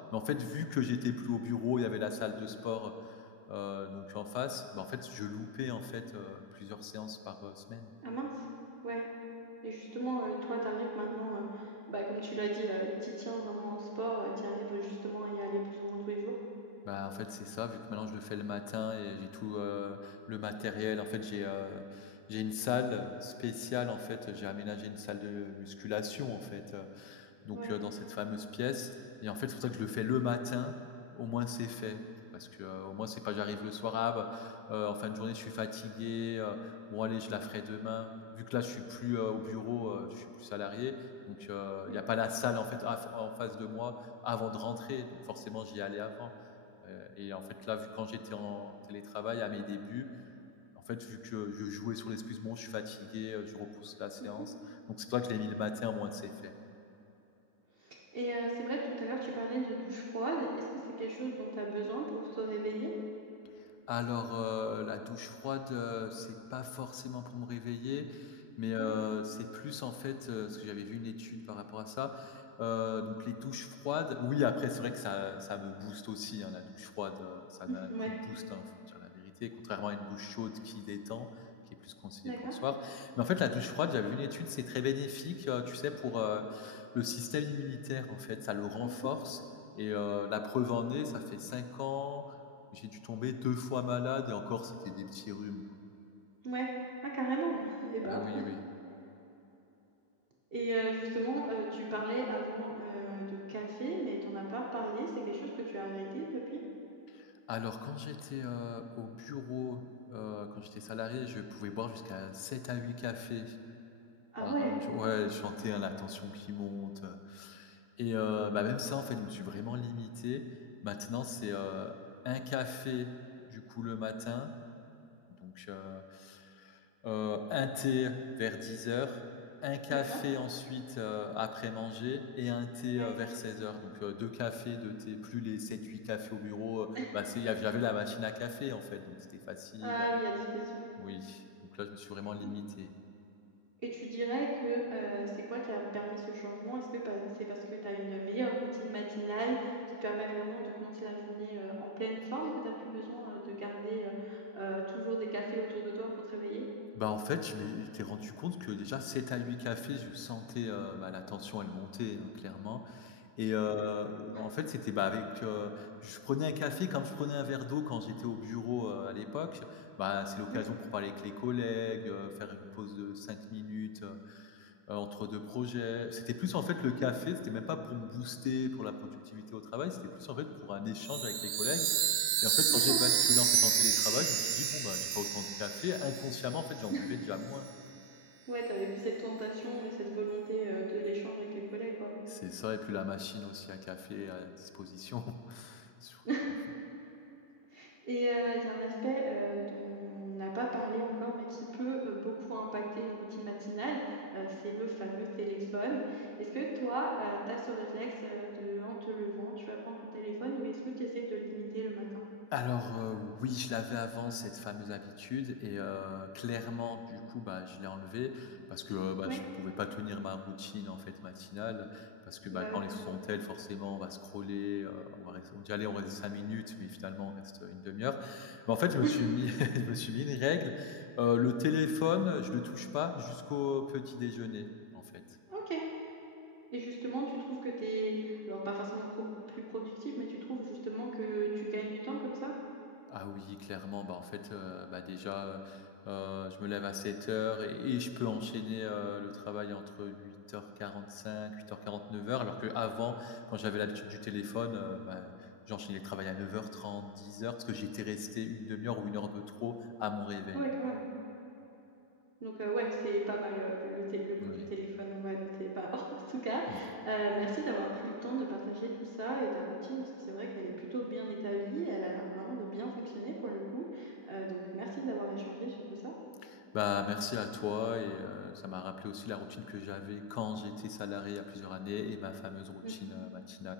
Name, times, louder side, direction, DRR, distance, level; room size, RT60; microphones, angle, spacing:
voice 1, 0.1-3.2 3.5-7.9 16.9-28.9 29.2-30.8 31.1-32.0 32.3-41.0 41.3-46.3 46.8-50.1 50.9-56.5 63.9-81.4 81.8-89.4 89.7-92.4 92.7-95.7 98.0-98.6 107.1-113.6 114.4-120.5 120.8-122.0 122.2-123.1 123.5-124.5 125.4-129.2 129.6-139.2 139.5-140.1 141.0-141.4 141.7-142.9 157.0-187.7 192.3-196.2 212.5-235.0 243.1-260.7 264.4-264.7 266.7-266.8 276.4-283.7, left 8 dB, 80° left, 9 dB, 1.2 m, -37 dB
voice 2, 8.0-8.5 8.8-9.0 9.6-16.4 27.5-27.7 41.9-42.0 54.2-54.5 57.8-62.9 68.8-68.9 77.7-78.1 82.2-82.5 88.8-89.1 96.4-96.7 97.0-98.5 100.5-106.6 114.3-114.8 129.9-130.2 132.9-133.1 136.9-137.1 139.8-140.9 142.4-142.5 143.8-156.6 163.7-163.9 164.3-164.4 170.5-170.6 177.0-177.1 182.7-183.0 186.9-187.0 188.5-192.1 196.2-196.5 197.7-212.3 219.2-219.4 222.5-222.8 229.0-229.1 235.5-235.8 236.7-242.5 260.5-261.0 262.4-276.1 282.8-282.9, right 2 dB, 45° right, -1 dB, 0.8 m, -36 dB
Chime, 181.0-186.6, right 10 dB, 80° right, 1.2 m, -30 dB
10.5 x 8.6 x 4.3 m, 3.0 s
omnidirectional pair, 1.8 m